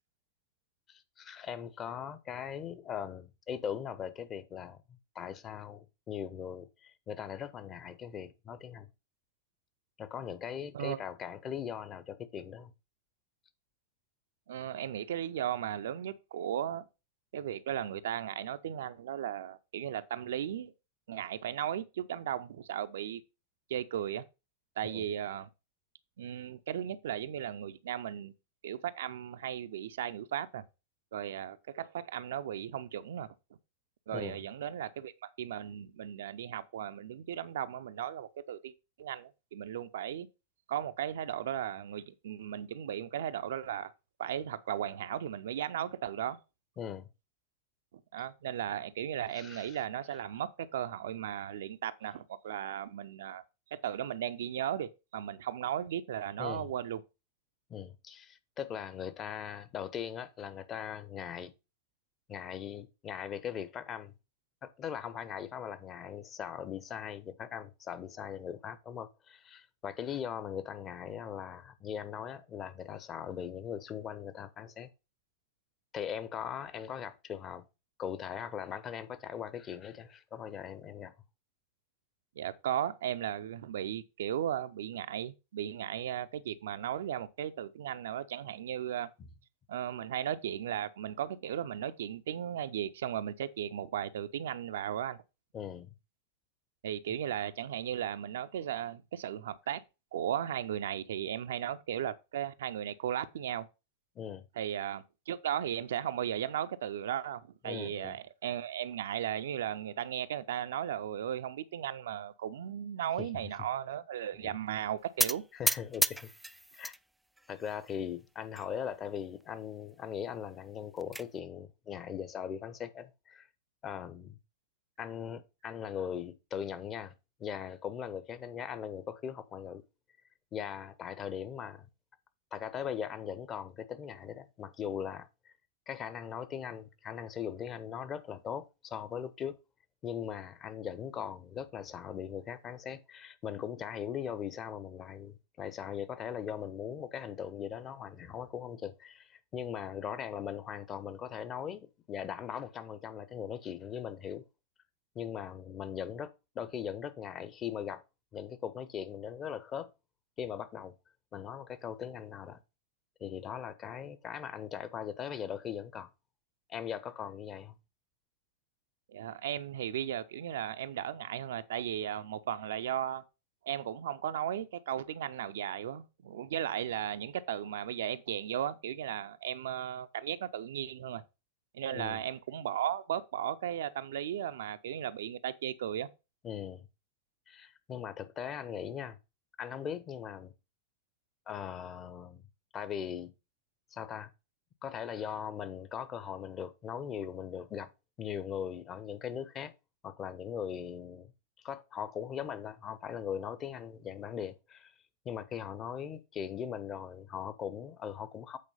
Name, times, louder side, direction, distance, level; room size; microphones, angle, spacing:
voice 1, 0.9-4.8 5.1-8.9 10.0-12.7 24.8-25.1 34.1-34.4 46.8-47.1 49.3-49.8 56.4-56.7 57.7-61.5 62.3-64.1 64.6-74.9 75.9-77.6 78.0-81.1 95.5-95.9 104.2-104.4 107.6-108.1 113.2-113.3 114.4-114.5 115.5-116.3 116.7-116.9 117.5-123.5 123.8-124.4 125.0-127.1 127.4-129.8 130.5-131.9 132.5-135.3 135.9-139.5 140.0-154.4 155.1-158.0 158.3-159.9 160.4-160.9 161.3-162.6 163.2-166.1 166.7-167.7 181.9-182.2 186.4-186.9 187.5-189.2 189.6-190.5 191.5-192.4 192.7-193.3 193.9-194.3 194.8-197.9 198.2-199.7 200.0-201.3 201.6-204.9 205.2-208.6, left 8 dB, 30° left, 1.0 m, -40 dB
voice 2, 14.5-16.8 17.3-20.7 21.1-23.2 23.7-24.2 24.8-25.5 26.2-28.3 28.6-30.6 31.1-33.3 34.1-35.1 35.4-38.7 39.0-40.3 40.7-43.9 44.2-46.4 48.1-53.4 53.7-57.0 82.4-89.1 89.7-95.2 96.8-99.8 100.1-103.7 104.6-115.4 169.1-173.2 173.6-181.2 181.7-186.1, right 10 dB, 60° right, 0.6 m, -36 dB
sound 1, 115.2-117.0 117.4-118.0 118.6-118.7 118.9-119.0 119.4-119.5 120.6-121.3, right 1 dB, 5° right, 0.4 m, -32 dB
8.4 x 4.5 x 5.4 m
figure-of-eight pair, 90°, 0 cm